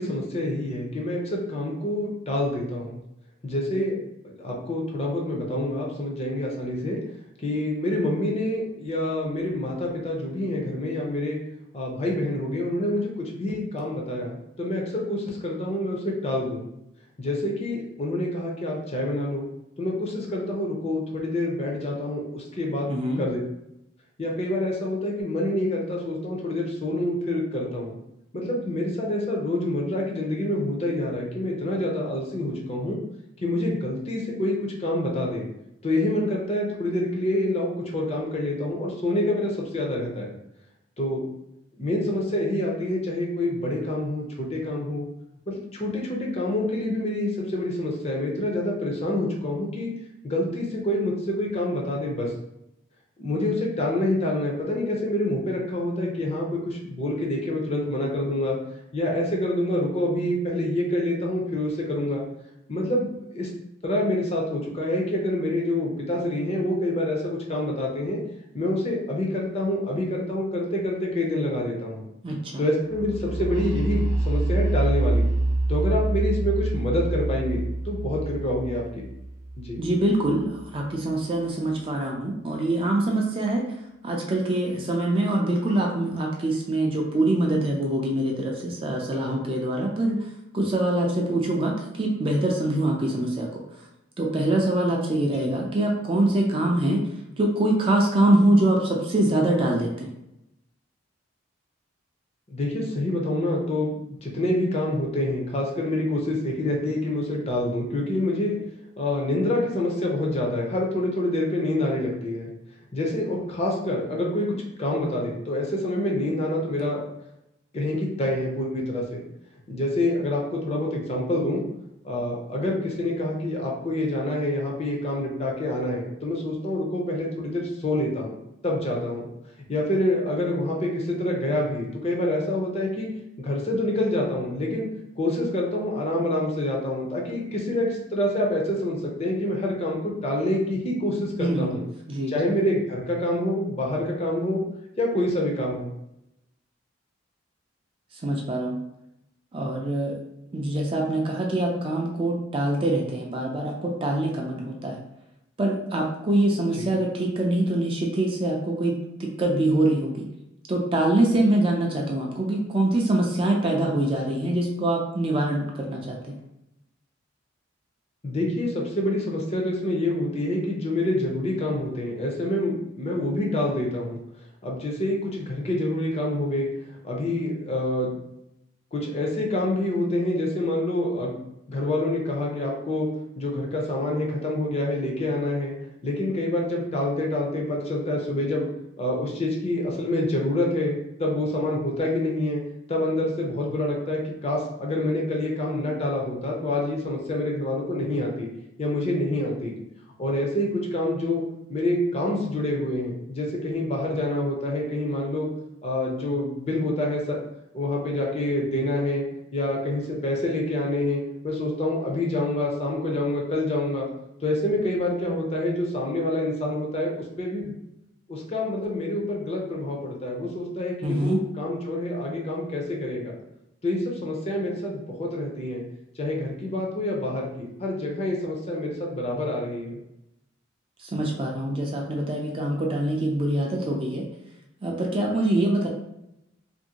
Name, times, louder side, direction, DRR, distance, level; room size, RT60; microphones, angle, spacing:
voice 1, 0.0-3.0 3.4-4.0 4.2-7.0 7.4-11.4 11.7-16.7 17.2-19.5 19.8-23.4 24.2-27.9 28.3-33.0 33.4-35.5 35.8-40.3 41.0-41.2 41.8-45.0 45.5-49.9 50.2-52.3 53.2-58.6 58.9-62.2 62.7-63.5 63.8-68.2 68.5-72.0 72.6-75.3 75.7-79.1 79.6-79.8 95.4-95.5 102.5-108.6 109.0-112.5 112.9-117.0 117.7-119.2 119.7-121.6 122.0-128.3 128.6-129.3 129.7-133.1 133.4-134.9 135.2-141.8 142.3-144.6 145.0-145.9 156.8-156.9 168.2-174.2 174.6-176.7 177.0-178.2 178.9-181.4 181.7-183.1 183.4-185.7 186.0-188.7 189.0-192.6 192.9-198.5 198.8-199.7 200.2-201.4 201.7-205.5 205.8-207.4 207.7-209.3 209.5-214.1 214.4-217.7 218.3-223.3 223.8-225.8 226.2-230.0, left 1 dB, 30° left, -1 dB, 0.5 m, -27 dB
voice 2, 22.9-23.2 72.2-72.6 79.8-83.6 84.0-90.2 90.5-93.5 94.2-97.0 97.4-100.1 141.4-141.8 142.1-142.3 148.2-148.8 149.5-150.1 150.5-155.0 155.6-160.2 160.7-166.4 221.0-221.4 231.0-234.3 234.8-235.9, right 1 dB, 25° right, 0 dB, 0.3 m, -24 dB
sound 1, 72.9-80.6, right 2 dB, 90° right, 0.6 m, -26 dB
2.6 x 2.6 x 2.8 m, 0.84 s
head